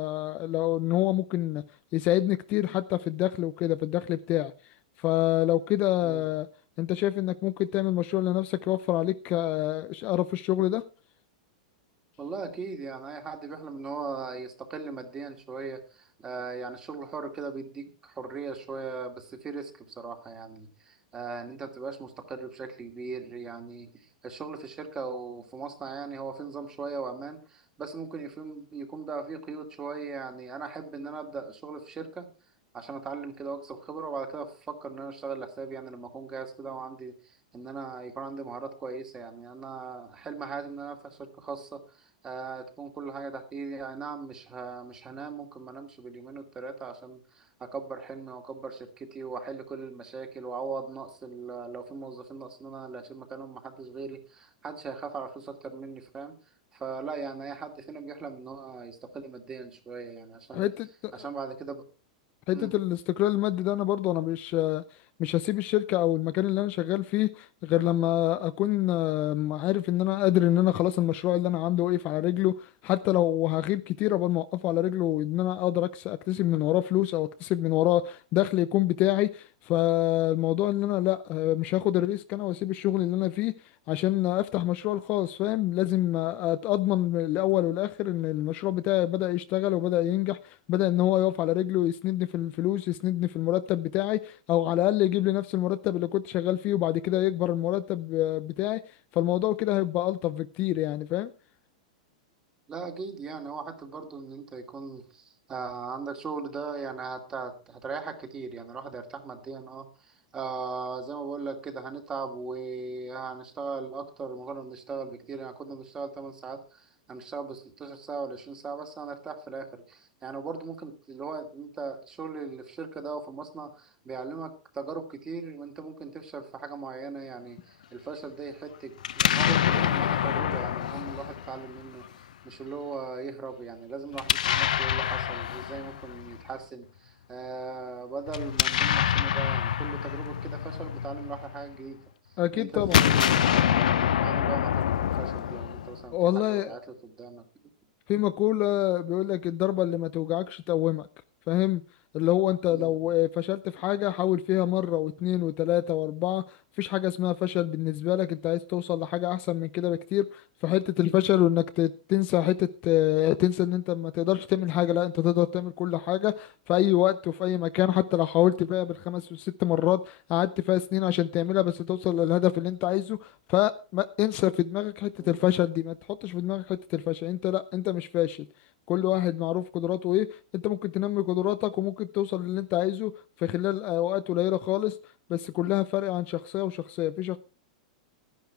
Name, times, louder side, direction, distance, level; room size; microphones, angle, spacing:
voice 1, 0.0-1.6 1.9-4.5 5.0-6.5 6.8-10.8 60.5-61.3 62.5-64.8 65.2-83.5 83.9-98.8 99.1-101.3 142.4-143.0 146.1-146.7 148.1-151.1 151.5-151.8 152.1-178.5 178.9-183.1 183.4-185.0 185.3-187.4, left 14 dB, 35° left, 0.6 m, -26 dB
voice 2, 12.2-32.3 32.7-56.4 56.7-60.7 61.1-61.8 62.5-62.7 102.7-132.0 132.4-142.0 142.6-147.4 152.7-153.0 175.2-175.4, right 4 dB, 20° right, 2.4 m, -39 dB
Explosion, 129.0-132.1 134.1-136.4 138.3-141.7 142.7-146.1, left 10 dB, 85° left, 0.5 m, -26 dB
11.5 x 10.5 x 4.6 m
supercardioid pair, 140°, 4 cm